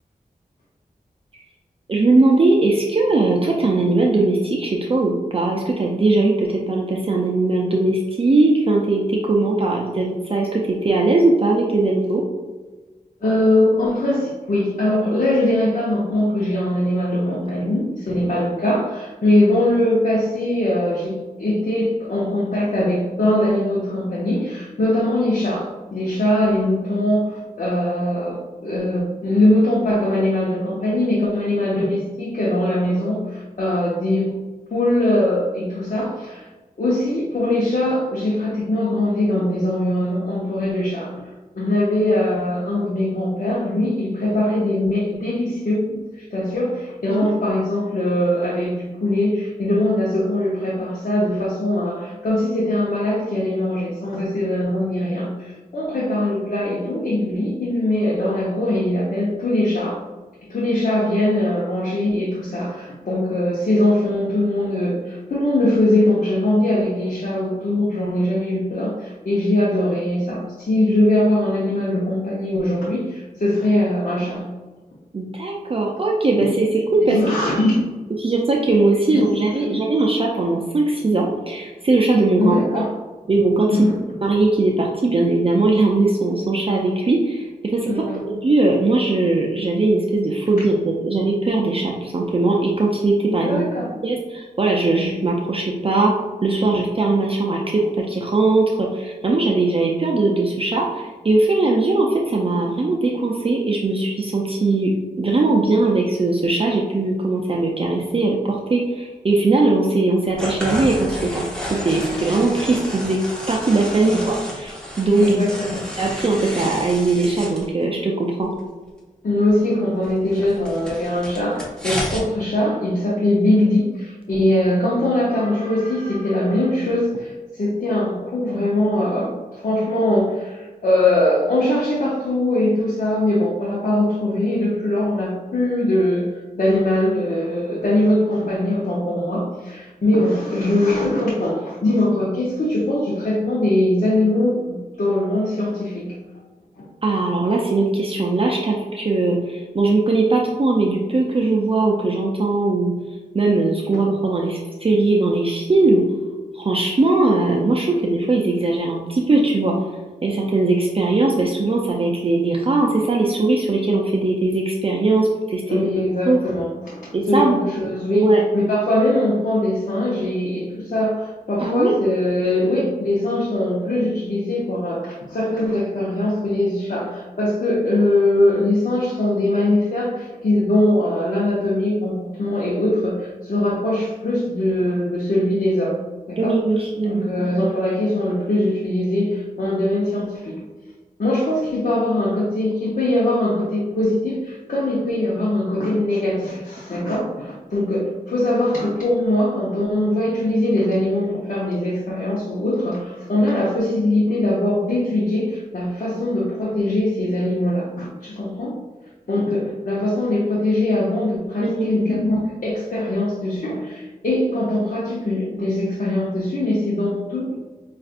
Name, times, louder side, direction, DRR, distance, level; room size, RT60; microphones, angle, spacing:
voice 1, 1.9-12.2 47.1-47.3 75.1-77.2 78.2-82.8 83.3-83.8 84.2-93.7 94.0-96.1 96.4-104.9 105.2-113.2 113.5-115.3 116.0-118.5 147.0-152.9 153.3-156.0 156.5-159.8 160.2-166.0 166.3-166.4 167.1-167.6 168.1-168.4 171.6-172.0 186.4-187.3 211.6-211.8, right 2 dB, 40° right, -1 dB, 0.5 m, -19 dB
voice 2, 13.2-34.4 34.7-36.5 36.8-41.1 41.5-60.0 60.5-74.5 76.5-76.6 77.0-77.8 79.1-79.3 79.6-79.8 82.4-82.9 83.7-84.0 87.9-88.2 93.3-93.9 114.0-114.3 115.2-115.9 119.2-146.2 146.8-146.9 165.7-186.0 186.3-186.6 187.0-190.5 191.2-208.7 209.3-217.6, left 1 dB, 60° left, -5 dB, 0.8 m, -21 dB
sound 1, 110.3-117.7 120.0-122.2, left 1 dB, 5° left, 1.1 m, -31 dB
5.5 x 2.5 x 2.5 m, 1.3 s
wide cardioid pair, 85°, 15 cm